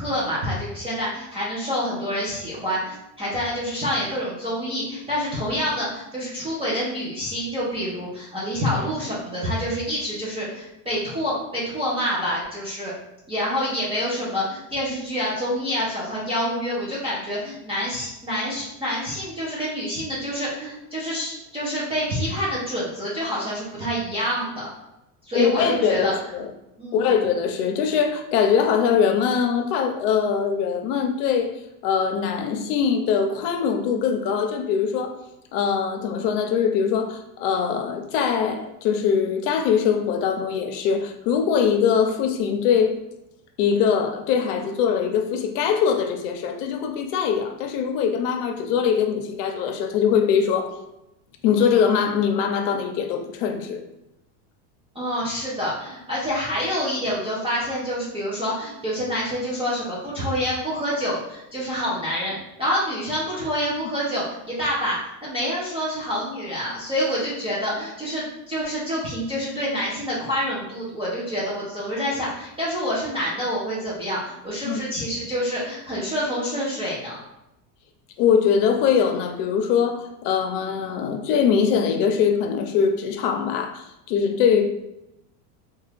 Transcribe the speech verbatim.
个嘛，他就是现在还能受很多人喜欢，还在就是上演各种综艺。但是同样的，就是出轨的女星，就比如呃李小璐什么的，她就是一直就是被唾被唾骂吧，就是然后也没有什么电视剧啊、综艺啊找她邀约，我就感觉男性男男性就是跟女性的，就是就是就是被批判的准则就好像是不太一样的，所以我就觉得。我也觉得是，就是感觉好像人们大呃人们对呃男性的宽容度更高，就比如说呃怎么说呢，就是比如说呃在就是家庭生活当中也是，如果一个父亲对一个对孩子做了一个父亲该做的这些事儿，这就会被赞扬，但是如果一个妈妈只做了一个母亲该做的事，她就会被说你做这个妈你妈妈当的一点都不称职。哦，是的，而且还有一点，我就发现，就是比如说，有些男生就说什么不抽烟不喝酒就是好男人，然后女生不抽烟不喝酒一大把，那没人说是好女人啊。所以我就觉得，就是就是就凭就是对男性的宽容度，我就觉得我总是在想，要是我是男的，我会怎么样？我是不是其实就是很顺风顺水呢？我觉得会有呢，比如说，呃，最明显的一个是可能是职场吧。就是对于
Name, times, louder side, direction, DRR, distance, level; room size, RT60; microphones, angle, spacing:
voice 1, 0.0-12.9 13.3-24.7 25.3-26.1 26.8-27.1 54.9-77.2, equal, 15° right, -8 dB, 0.3 m, -27 dB
voice 2, 25.3-26.5 26.9-31.5 31.8-35.1 35.5-42.9 43.6-50.7 51.4-53.8 74.6-74.9 78.2-84.6, left 7 dB, 70° left, 5 dB, 0.7 m, -22 dB
2.9 x 2.3 x 3.2 m, 0.88 s
supercardioid pair, 130°, 50 cm